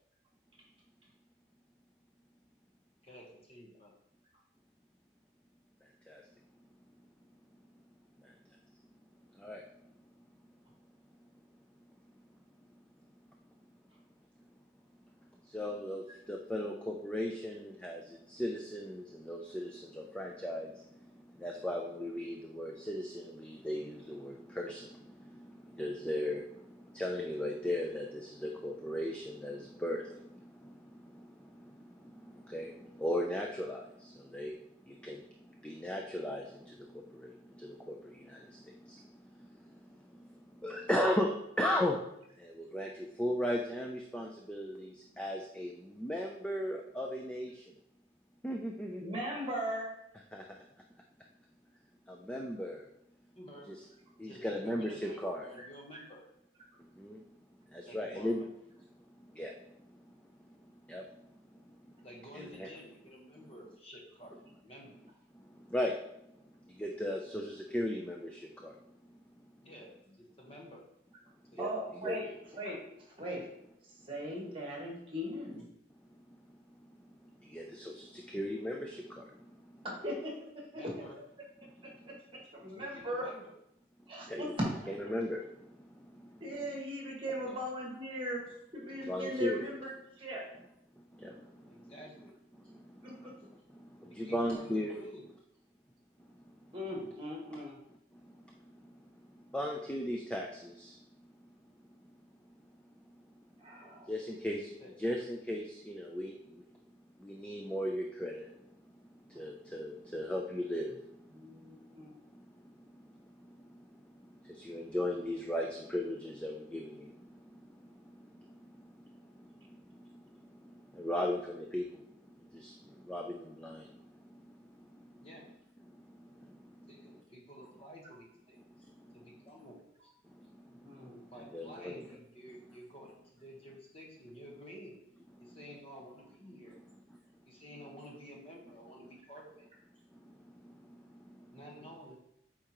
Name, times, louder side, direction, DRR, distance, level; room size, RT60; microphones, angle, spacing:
voice 1, 3.0-3.9 53.4-53.7 54.2-56.2 57.9-58.5 62.0-64.4 64.6-65.0 69.6-70.8 71.5-71.6 80.7-81.2 82.7-83.5 87.4-87.6 91.7-92.3 94.0-95.2 104.8-104.9 125.2-125.5 126.9-128.9 129.1-130.1 131.2-135.0 135.4-136.8 137.4-139.7 141.5-142.2, equal, 30° left, -1 dB, 1.2 m, -52 dB
voice 2, 5.8-6.2 8.2-8.3 9.3-9.6 15.4-34.6 34.9-42.0 42.4-47.7 48.4-49.0 50.3-50.5 52.1-52.9 53.7-53.8 54.2-55.5 56.8-57.2 57.7-58.4 59.2-59.5 59.9-60.0 60.9-61.2 61.5-61.6 62.3-62.7 65.3-66.0 66.6-68.8 71.5-71.7 72.0-72.2 76.8-76.9 77.2-79.9 81.6-82.1 84.2-84.5 84.9-86.4 89.0-89.6 91.0-91.9 92.6-94.9 96.5-96.7 98.1-98.9 99.2-101.3 103.1-103.2 104.1-106.6 107.2-108.6 109.3-111.9 112.3-125.3 125.9-126.9 128.8-129.1 130.3-132.0 135.4-135.6 140.1-141.6, left 1 dB, 5° left, 0 dB, 0.4 m, -38 dB
voice 3, 49.0-49.9 71.6-72.3 72.5-72.8 73.2-73.5 74.1-75.6 79.8-80.9 81.8-83.3 84.1-84.7 86.4-88.5 88.7-90.5 93.0-93.3 96.7-97.8 103.6-104.1 111.3-112.1 130.8-131.2, equal, 25° right, -2 dB, 1.6 m, -39 dB
8.5 x 4.5 x 3.0 m, 0.79 s
head